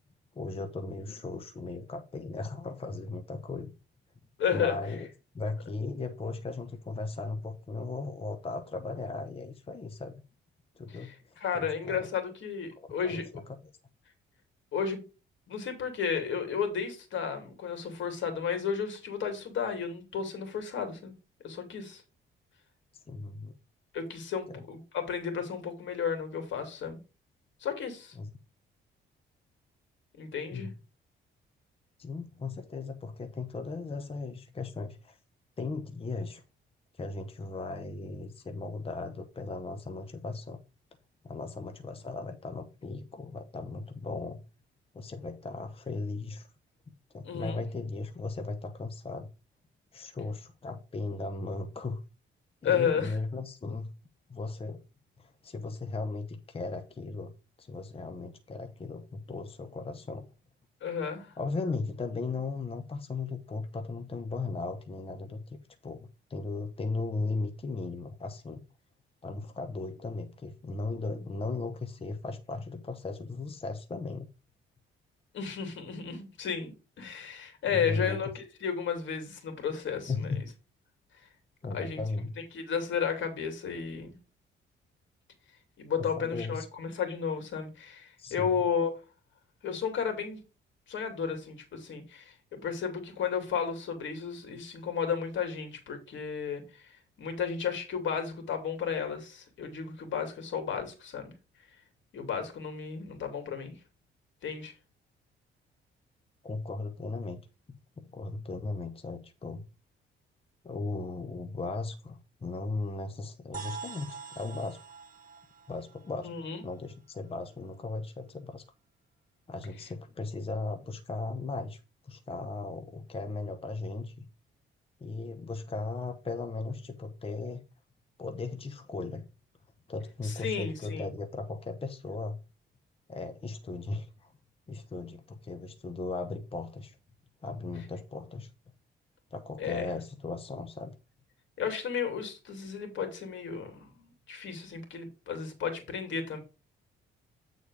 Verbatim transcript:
Hoje eu tô meio xoxo, meio capenga para fazer muita coisa. Mas daqui, depois que a gente conversar um pouquinho, eu vou voltar a trabalhar. E é isso aí, sabe? Tudo tem Cara, é que engraçado que colocar isso hoje, na cabeça. hoje, não sei por quê, eu, eu odeio estudar quando eu sou forçado, mas hoje eu senti vontade de estudar e eu não tô sendo forçado, sabe? Eu só quis. Sim, Eu quis ser um, é, po- aprender pra ser um pouco melhor no que eu faço, sabe? Só quis, entende? sim, com certeza, porque tem todas essas questões. Tem dias que a gente vai ser moldado pela nossa motivação. A nossa motivação ela vai estar no pico, vai estar muito bom, você vai estar feliz, mas vai Uhum. ter dias que você vai estar cansado, xoxo, capenga, manco. E Aham. mesmo assim, você, se você realmente quer aquilo, se você realmente quer aquilo com todo o seu coração, Aham. obviamente também não, não passando do ponto para tu não ter um burnout nem nada do tipo, tipo, tendo, tendo um limite mínimo, assim, para não ficar doido também, porque não, endo- não enlouquecer faz parte do processo do sucesso também. Sim. É, eu Não já enlouquecer. enlouqueci algumas vezes no processo, mas a gente sempre Exatamente. tem que desacelerar a cabeça e, e Por botar o pé no favor, chão e começar de novo, sabe? sim. Eu, eu sou um cara bem sonhador, assim, tipo assim. Eu percebo que quando eu falo sobre isso, isso incomoda muita gente, porque muita gente acha que o básico tá bom pra elas. Eu digo que o básico é só o básico, sabe? E o básico não me, não tá bom pra mim. Entende? Concordo plenamente. Concordo plenamente, sabe? Tipo, o, o básico não necessariamente, justamente, é o básico. Básico é o básico. Uhum. Não deixa de ser básico, nunca vai deixar de ser básico. A gente sempre precisa buscar mais, buscar o que é melhor pra gente e buscar, pelo menos, tipo, ter poder de escolha. Tanto que um Sim, conselho que eu sim. daria para qualquer pessoa é estude. Estude, porque o estudo abre portas, abre muitas portas para qualquer É, situação, sabe? eu acho que também o estudo, às vezes, ele pode ser meio difícil, assim, porque ele às vezes pode prender também.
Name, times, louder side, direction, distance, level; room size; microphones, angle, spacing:
voice 1, 0.3-3.7 4.5-5.1 5.3-10.2 10.8-12.1 12.8-13.6 22.9-23.5 24.5-24.6 28.2-28.3 30.5-30.7 32.0-35.2 35.6-36.4 36.9-40.6 41.2-44.4 44.9-46.5 47.1-49.3 49.9-52.0 52.6-53.9 54.3-54.8 55.2-57.3 57.6-60.3 61.4-68.6 69.2-74.3 77.7-78.2 80.1-80.4 81.6-82.3 86.0-86.7 88.2-88.6 106.4-107.4 107.7-109.7 110.6-114.8 115.7-118.6 119.5-124.2 125.0-127.6 128.2-129.3 129.9-132.4 133.1-134.3 134.7-137.0 137.4-138.5 139.3-140.9, left 3 dB, 30° left, 0.9 m, -37 dB
voice 2, 4.4-4.8 10.9-13.2 14.7-15.0 15.5-21.1 21.4-22.0 23.9-27.0 27.6-28.1 30.2-30.7 47.2-47.6 52.6-53.2 60.8-61.3 75.3-76.7 77.0-80.3 81.2-81.3 81.7-82.0 82.5-84.1 85.8-88.9 89.6-90.4 90.9-101.3 102.1-103.7 104.4-104.7 116.2-116.6 130.2-131.1 139.6-139.9 141.6-146.4, left 7 dB, 70° left, 2.6 m, -33 dB
sound 1, 113.5-117.3, right 6 dB, 40° right, 1.5 m, -45 dB
8.5 x 4.1 x 4.8 m
cardioid pair, 90°, 20 cm